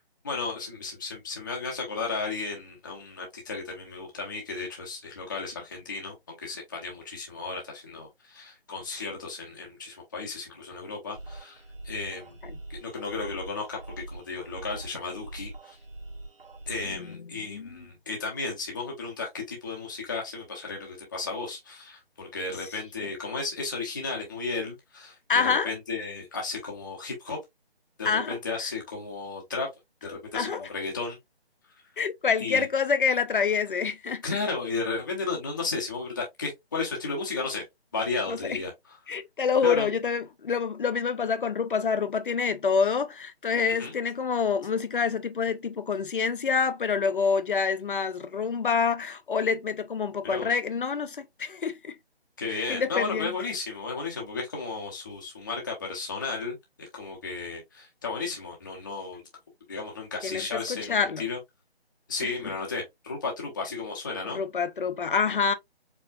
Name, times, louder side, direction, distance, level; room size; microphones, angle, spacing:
voice 1, 0.2-12.4 12.7-15.8 16.7-27.4 28.0-29.7 30.0-31.2 32.4-32.7 34.2-37.6 37.9-38.7 39.6-39.9 43.8-44.0 50.2-50.5 52.4-59.2 59.7-61.4 62.1-64.4, left 4 dB, 20° left, 0.8 m, -34 dB
sound 1, 11.1-17.2, right 2 dB, 60° right, 1.6 m, -43 dB
voice 2, 16.8-17.8 25.3-25.7 28.0-28.4 30.3-30.7 32.0-34.2 38.3-38.6 39.1-52.0 52.5-53.3 60.2-61.3 62.2-62.3 64.3-65.5, left 6 dB, 55° left, 0.6 m, -27 dB
4.5 x 3.1 x 2.3 m
figure-of-eight pair, 165°, 32 cm